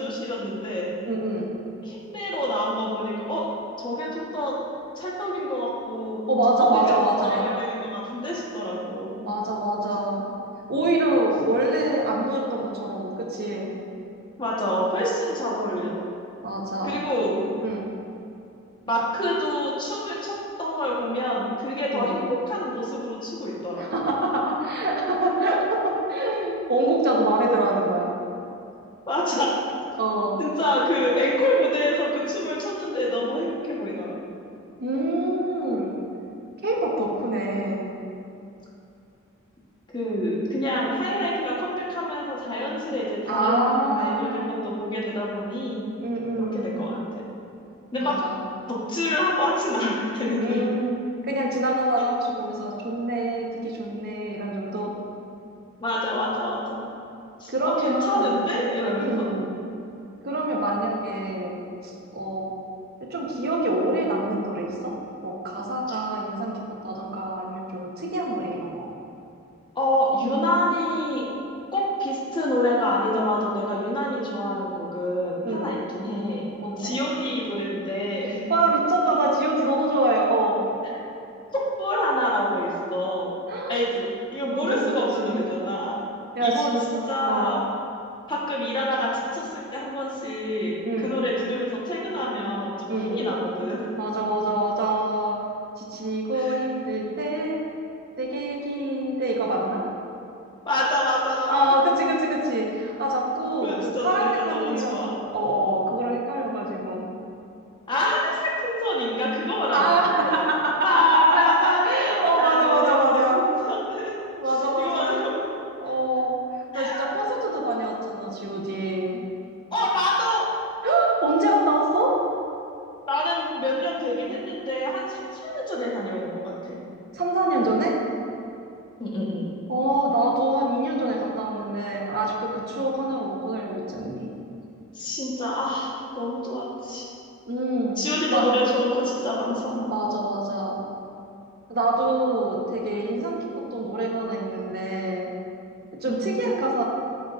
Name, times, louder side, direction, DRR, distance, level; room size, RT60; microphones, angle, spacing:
voice 1, 0.0-1.0 1.8-3.4 3.8-4.5 5.0-6.2 6.6-9.1 14.4-16.0 16.8-17.4 18.9-24.1 29.1-29.5 30.4-34.4 39.9-45.9 46.4-47.0 47.9-48.2 48.7-50.6 52.0-52.1 55.8-56.9 57.4-59.3 65.9-66.0 69.7-71.2 71.7-76.5 76.8-78.4 79.8-79.9 81.5-83.3 83.7-86.0 86.4-87.6 88.3-90.7 91.0-93.9 96.3-96.6 100.6-101.7 103.6-105.3 107.9-109.9 110.8-114.1 114.8-115.4 116.7-117.0 117.4-117.5 119.7-120.5 123.1-126.7 129.0-129.5 134.9-137.1 138.0-139.9 146.0-146.1, left 1 dB, 25° left, -4 dB, 1.2 m, -26 dB
voice 2, 1.1-1.5 6.3-7.5 9.2-10.3 10.7-13.7 16.4-17.0 17.6-17.9 21.9-22.2 23.7-28.1 30.0-30.4 34.8-36.0 36.6-37.9 43.3-44.5 46.0-46.8 48.0-48.4 50.4-50.9 51.2-54.9 57.5-58.4 59.0-59.5 60.2-61.6 61.8-62.5 63.1-64.9 65.2-68.9 75.4-75.8 76.6-77.0 78.5-80.6 83.5-83.8 84.5-85.4 86.3-87.5 90.8-91.2 92.9-93.2 94.0-95.4 95.8-97.7 98.2-99.9 101.5-107.0 109.7-113.4 114.3-115.2 115.8-116.4 116.7-119.2 120.8-122.2 127.1-127.9 129.7-134.3 137.5-138.0 138.3-138.4 139.9-140.8 141.7-145.3 146.0-146.8, right 1 dB, 50° right, -1 dB, 1.0 m, -25 dB
8.7 x 7.3 x 2.5 m, 2.6 s
head